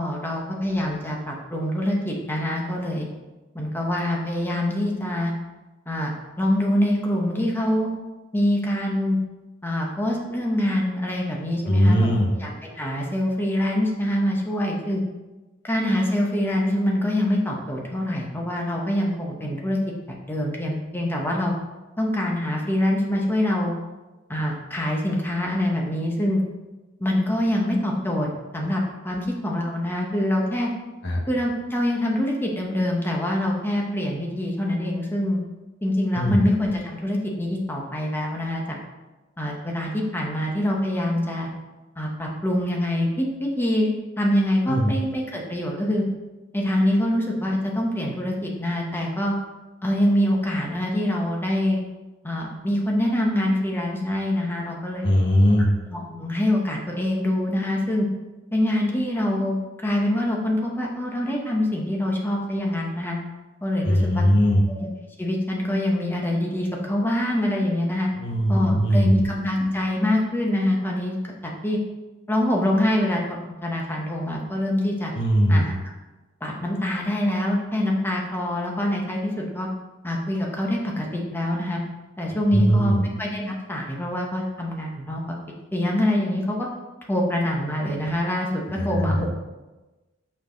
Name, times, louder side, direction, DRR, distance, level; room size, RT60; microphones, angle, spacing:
voice 1, 0.0-3.1 3.5-5.3 5.9-6.1 6.4-7.9 8.3-9.2 9.6-15.0 15.6-19.8 20.3-21.5 22.0-23.7 24.3-26.4 27.0-28.3 28.5-30.7 31.3-35.4 35.8-38.8 39.4-41.5 42.0-46.0 46.5-49.3 49.8-51.8 52.2-55.1 55.9-58.1 58.5-59.6 59.8-63.2 63.6-64.2 64.7-64.9 65.2-68.1 68.5-71.8 72.3-75.1 75.5-75.7 76.4-79.7 80.0-81.8 82.2-85.4 85.7-86.7 87.1-89.3, left 1 dB, 10° left, -1 dB, 1.1 m, -25 dB
voice 2, 11.7-12.3 31.0-31.2 36.1-36.4 44.6-44.9 55.0-55.7 63.8-64.6 68.2-69.1 75.1-75.7 82.5-83.0 88.8-89.3, equal, 65° left, 0 dB, 1.3 m, -19 dB
5.9 x 4.7 x 5.1 m, 1.1 s
head